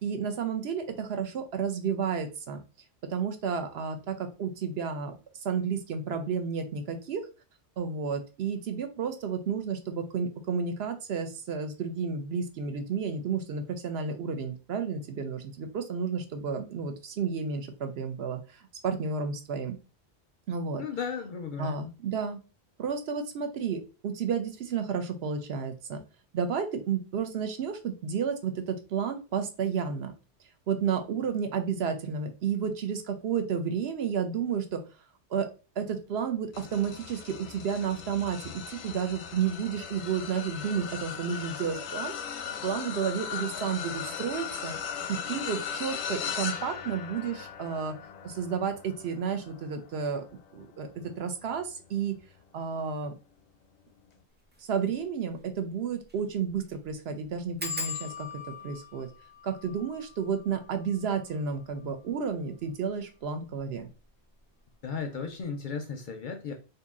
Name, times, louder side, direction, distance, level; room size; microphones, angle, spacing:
voice 1, 0.0-2.6 3.1-5.1 5.4-7.2 7.8-19.8 20.5-20.8 21.6-22.4 22.8-26.0 26.3-30.1 30.7-34.8 35.3-35.5 35.8-42.1 42.6-44.7 45.1-47.9 48.2-50.2 50.5-50.9 51.2-52.1 52.5-53.1 54.6-58.3 58.6-59.1 59.4-63.9, right 6 dB, 70° right, 0.9 m, -31 dB
voice 2, 20.8-21.8 64.8-66.5, left 5 dB, 60° left, 0.6 m, -35 dB
sound 1, 36.5-52.0 52.6-52.8 54.1-54.2, left 7 dB, 90° left, 0.9 m, -38 dB
sound 2, 54.4-54.6 55.0-55.1 55.4-55.5 56.0-56.3 56.5-56.6 57.6-62.9 63.6-64.1 64.4-64.7 65.0-65.1, left 4 dB, 15° right, 0.3 m, -42 dB
2.8 x 2.6 x 3.6 m
omnidirectional pair, 1.1 m